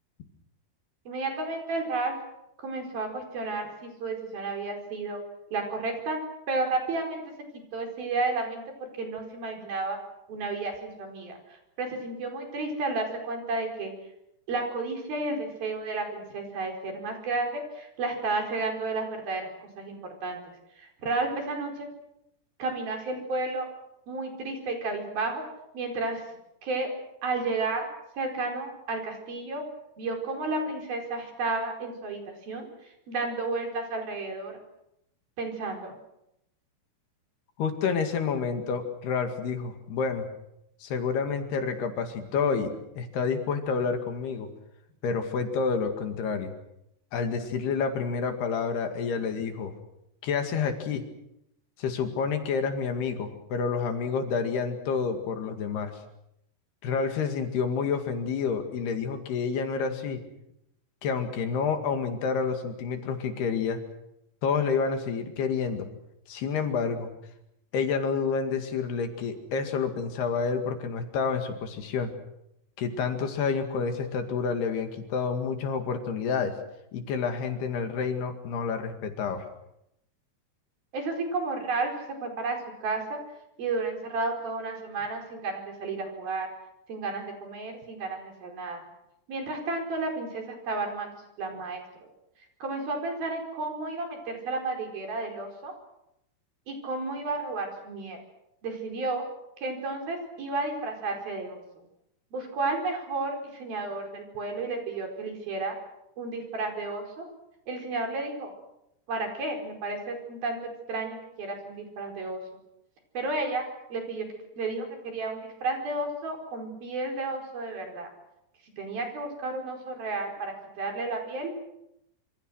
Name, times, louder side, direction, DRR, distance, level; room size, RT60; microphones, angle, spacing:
voice 1, 1.1-2.1 2.6-5.2 5.5-6.2 6.5-10.0 10.3-13.9 14.5-19.5 19.8-21.9 22.6-23.7 24.1-25.4 25.7-26.2 26.6-26.9 27.2-27.9 28.2-29.6 30.0-32.7 33.1-34.6 35.4-36.0 80.9-81.9 82.2-83.2 83.6-86.5 86.9-88.8 89.3-91.8 92.6-95.7 96.7-98.2 98.6-99.2 99.6-101.6 102.3-105.8 106.2-107.3 107.7-108.5 109.1-112.4 113.1-113.6 113.9-114.3 114.5-118.1 118.8-121.5, right 3 dB, 60° right, 3 dB, 6.5 m, -32 dB
voice 2, 37.6-40.3 40.8-44.5 45.0-46.5 47.1-49.7 50.2-51.0 51.8-56.0 56.8-60.2 61.0-63.8 64.4-65.9 66.3-67.1 67.7-72.1 72.8-76.6 76.9-79.5, left 5 dB, 70° left, 6 dB, 4.2 m, -29 dB
27.0 x 26.5 x 6.4 m, 0.82 s
omnidirectional pair, 4.8 m